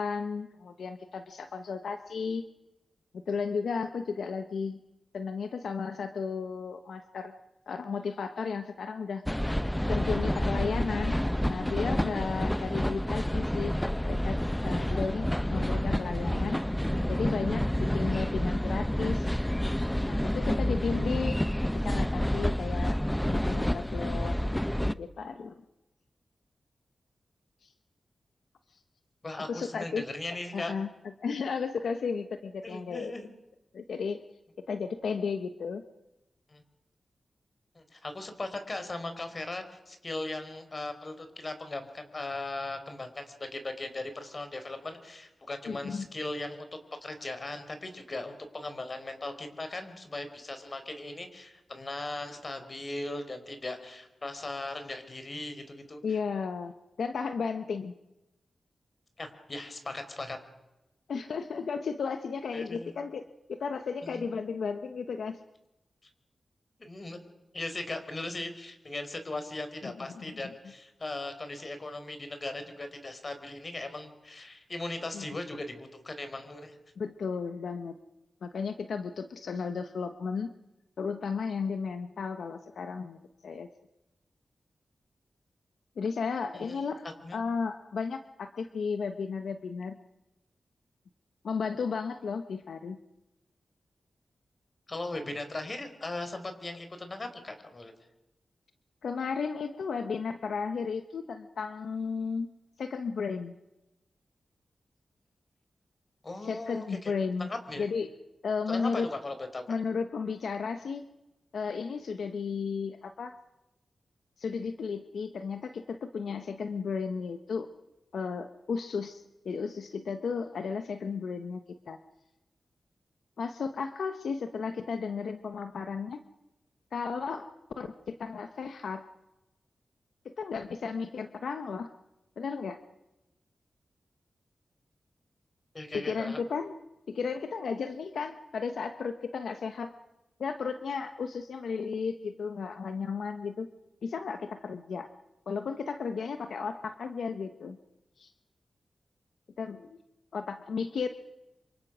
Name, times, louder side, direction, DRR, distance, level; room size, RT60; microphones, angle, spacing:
voice 1, 0.0-2.4 3.3-4.8 5.1-7.3 7.7-9.2 9.9-11.2 11.5-13.8 14.0-14.4 14.6-16.6 17.1-19.3 20.1-21.5 21.8-23.0 23.3-24.4 24.8-25.5 27.6-27.7 29.5-30.0 30.5-30.9 31.2-33.1 33.7-34.2 34.7-35.8 45.7-46.1 56.0-56.7 57.0-57.9 61.1-63.2 63.5-65.4 69.8-70.2 75.1-75.3 77.0-77.9 78.4-80.5 81.0-83.2 83.4-83.7 86.0-87.0 87.3-90.0 91.4-93.0 99.0-102.5 102.8-103.5 106.4-107.5 107.8-108.1 108.4-109.1 109.7-111.0 111.5-113.3 114.4-117.7 118.1-122.0 123.4-126.2 126.9-129.0 130.2-131.9 132.4-132.8 135.9-136.7 137.1-139.9 140.4-143.7 144.0-145.1 145.5-147.8 148.2-148.3 149.6-150.0 150.3-151.1, left 5 dB, 85° left, 8 dB, 1.0 m, -34 dB
sound 1, 9.3-24.9, left 1 dB, 10° left, 0.8 m, -29 dB
voice 2, 29.2-30.7 32.6-33.3 36.5-36.6 37.7-46.7 47.0-56.0 59.2-60.4 62.5-62.9 64.0-64.2 66.8-67.2 67.5-76.8 86.5-86.8 87.0-87.4 94.9-97.9 106.2-107.1 107.4-107.9 108.7-109.8 135.7-136.4, left 2 dB, 45° left, 8 dB, 4.5 m, -38 dB
27.0 x 25.0 x 6.2 m, 0.97 s
cardioid pair, 60°, 0 cm